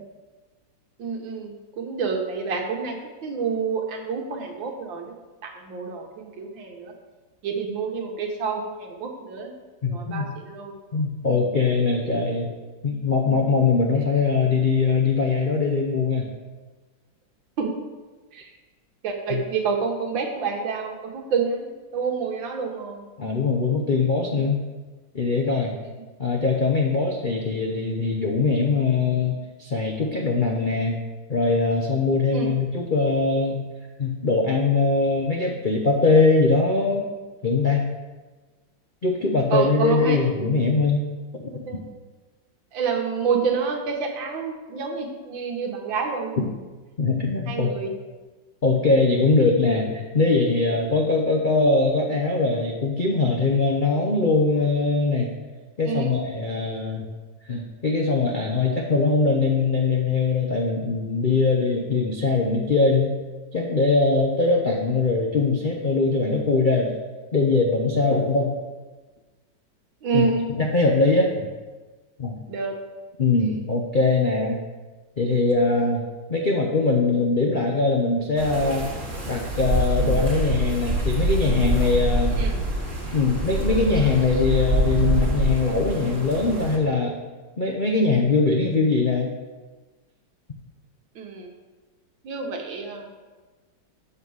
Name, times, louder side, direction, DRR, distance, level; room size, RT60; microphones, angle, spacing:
voice 1, 1.0-5.1 5.4-6.9 7.4-9.6 9.9-10.8 17.6-17.7 18.3-18.5 19.0-23.1 32.3-32.6 39.5-40.2 41.4-41.8 42.7-46.3 47.5-47.9 55.8-56.2 70.0-70.5 72.5-72.7 82.3-82.6 91.2-91.5 92.2-93.1, right 5 dB, 80° right, 2 dB, 1.9 m, -28 dB
voice 2, 9.8-10.3 10.9-12.5 12.8-16.3 19.3-19.4 23.2-24.6 25.1-25.7 26.2-31.0 31.3-33.6 34.0-37.0 37.4-37.8 39.0-41.0 41.3-41.8 46.4-46.5 47.0-47.7 48.6-55.3 55.8-57.1 57.4-63.2 63.5-66.9 67.3-68.6 70.1-70.2 70.6-71.5 72.2-72.4 73.2-74.6 75.2-76.0 76.3-78.9 79.3-82.3 83.1-87.1 87.6-89.3, left 3 dB, 60° left, 0 dB, 0.5 m, -22 dB
sound 1, 78.4-86.8, right 1 dB, 30° right, 1.7 m, -25 dB
7.5 x 5.6 x 6.2 m, 1.3 s
omnidirectional pair, 2.1 m